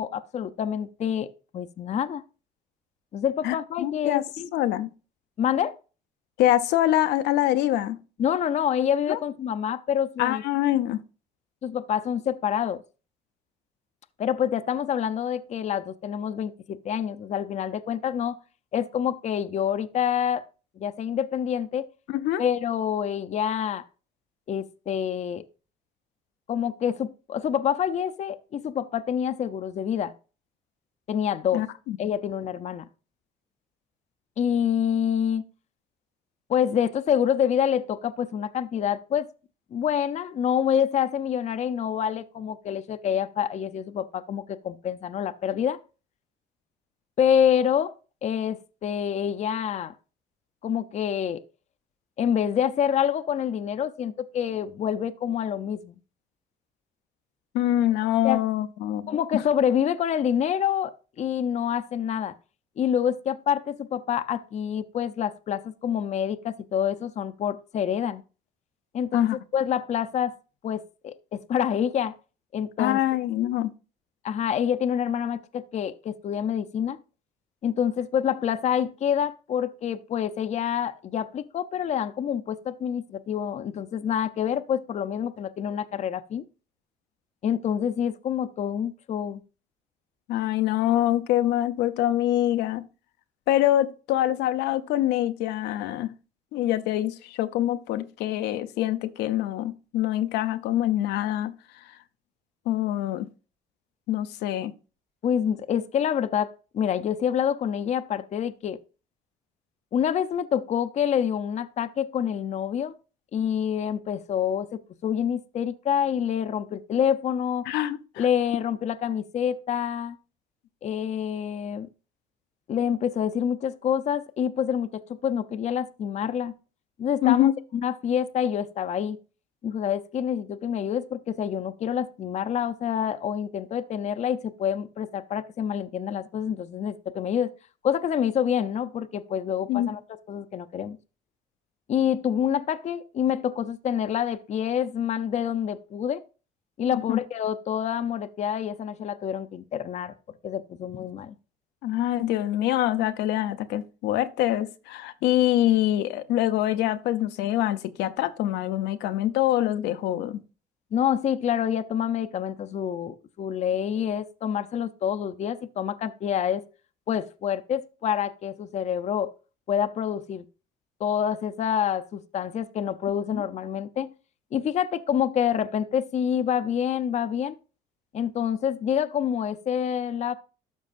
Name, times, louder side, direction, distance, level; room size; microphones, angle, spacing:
voice 1, 0.0-2.2 3.1-4.5 5.4-5.7 8.2-10.4 11.6-12.8 14.2-18.4 18.7-20.4 20.8-21.9 22.4-23.8 24.5-25.4 26.5-30.1 31.1-31.6 32.0-32.8 34.4-35.4 36.5-39.3 39.7-45.8 47.2-47.9 48.2-49.9 50.6-51.4 52.2-56.0 58.2-58.4 59.1-62.3 62.8-68.2 68.9-70.3 70.6-72.1 72.5-73.0 74.2-77.0 77.6-86.4 87.4-89.4 105.2-108.8 109.9-113.0 113.3-117.7 118.2-120.2 120.8-121.9 122.7-126.5 127.0-129.2 129.6-137.5 137.8-140.0 140.3-141.0 141.9-146.2 146.8-150.1 150.4-151.4 160.9-166.6 167.1-169.3 169.7-170.4 171.0-174.1 174.5-177.6 178.1-180.4, left 9 dB, 45° left, 0.5 m, -27 dB
voice 2, 3.4-4.2 4.5-4.9 6.4-8.0 9.1-9.2 10.2-11.0 22.1-22.5 31.5-32.0 57.5-59.4 69.1-69.4 72.8-73.7 90.3-92.8 93.5-96.1 96.5-101.5 102.7-103.3 104.1-104.7 117.7-118.3 127.2-127.5 139.7-139.9 146.9-147.2 151.8-160.4 173.3-173.4, left 13 dB, 85° left, 0.6 m, -25 dB
12.5 x 5.3 x 2.5 m
cardioid pair, 110°, 17 cm